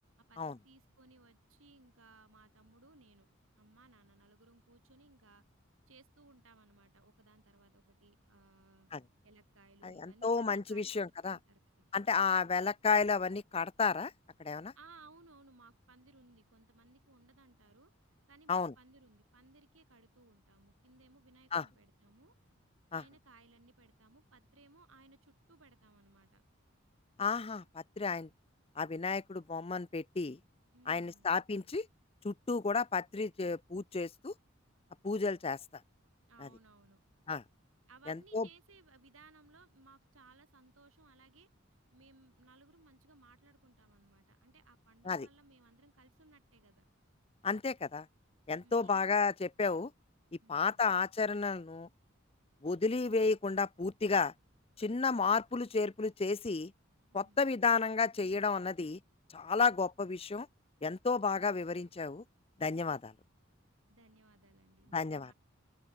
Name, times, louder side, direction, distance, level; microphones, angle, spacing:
voice 1, 0.3-3.3 3.6-5.4 5.9-8.9 9.2-11.9 14.7-17.9 18.3-22.3 22.9-26.4 30.7-31.3 36.3-37.0 37.9-41.5 41.9-46.8 48.5-49.1 50.4-50.9 57.1-57.5 63.9-65.3, right 3 dB, 85° right, 5.1 m, -62 dB
voice 2, 9.8-11.4 11.9-14.1 14.4-14.7 18.5-18.7 21.5-21.7 22.9-23.0 27.2-28.3 28.8-30.4 30.9-31.9 32.2-34.3 35.0-35.6 36.4-36.5 37.3-37.4 38.1-38.5 45.1-45.3 47.4-48.1 48.5-49.9 50.5-51.9 52.6-54.3 54.8-56.7 57.1-59.0 59.3-60.5 60.8-62.2 62.6-63.1 64.9-65.3, left 4 dB, 30° left, 0.6 m, -32 dB
head